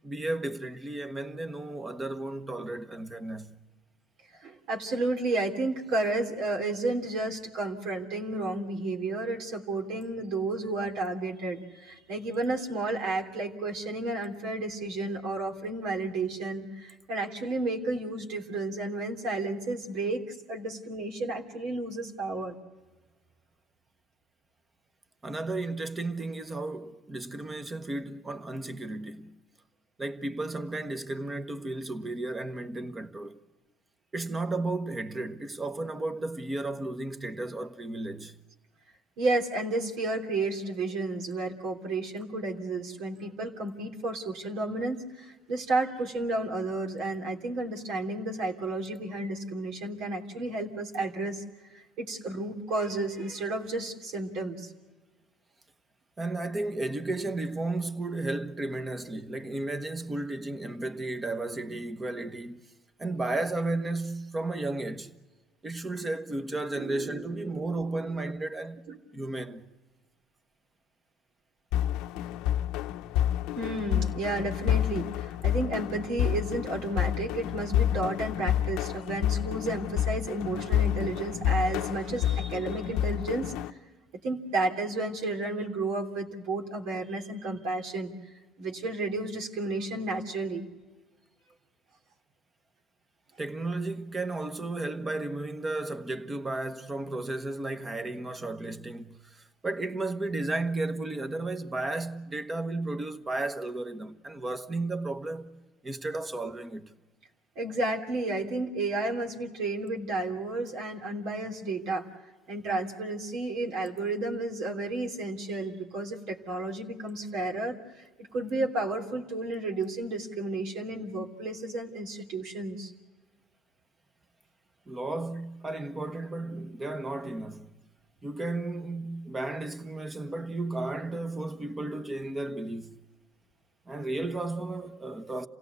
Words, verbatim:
behave differently and when they know other won't tolerate unfairness. Absolutely. I think courage uh, isn't just confronting wrong behavior, it's supporting those who are targeted. Like, even a small act like questioning an unfair decision or offering validation can actually make a huge difference. And when silences breaks, a discrimination actually loses power. Another interesting thing is how discrimination feeds on insecurity. Like people sometimes discriminate to feel superior and maintain control. It's not about hatred, it's often about the fear of losing status or privilege. Yes, and this fear creates divisions where cooperation could exist. When people compete for social dominance, they start pushing down others. And I think understanding the psychology behind discrimination can actually help us address its root causes instead of just symptoms. And I think education reforms could help tremendously. Like imagine school teaching empathy, diversity, equality, and bias awareness from a young age. It should shape future generation to be more open-minded and humane. Hmm, yeah, definitely. I think empathy isn't automatic, it must be taught and practiced. When schools emphasize emotional intelligence as much as academic intelligence, I think that is when children will grow up with both awareness and compassion, which will reduce discrimination naturally. Technology can also help by removing the subjective bias from processes like hiring or shortlisting. But it must be designed carefully, otherwise, biased data will produce biased algorithm and worsening the problem instead of solving it. Exactly. I think A I must be trained with diverse and unbiased data, and transparency in algorithm is a very essential because if technology becomes fairer, it could be a powerful tool in reducing discrimination in workplaces and institutions. Laws are important, but they are not enough. You can ban discrimination, but you can't uh, force people to change their belief. And real transform, uh,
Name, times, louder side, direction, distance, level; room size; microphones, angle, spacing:
voice 1, 0.0-3.6 25.2-29.4 30.0-33.4 34.1-38.3 56.2-62.7 63.0-65.1 65.6-68.8 69.1-69.6 93.4-105.5 105.8-106.9 124.9-127.7 128.2-133.0 133.9-135.5, right 2 dB, 20° right, 1.3 m, -34 dB
voice 2, 4.4-22.6 39.2-51.4 51.7-54.7 66.7-68.3 68.9-69.0 73.5-83.8 84.2-88.1 88.6-90.6 107.5-112.0 112.5-118.0 118.3-122.9, right 2 dB, 75° right, 3.1 m, -32 dB
sound 1, 71.7-83.7, left 11 dB, 75° left, 0.7 m, -29 dB
28.0 x 17.5 x 8.1 m
cardioid pair, 125°, 0 cm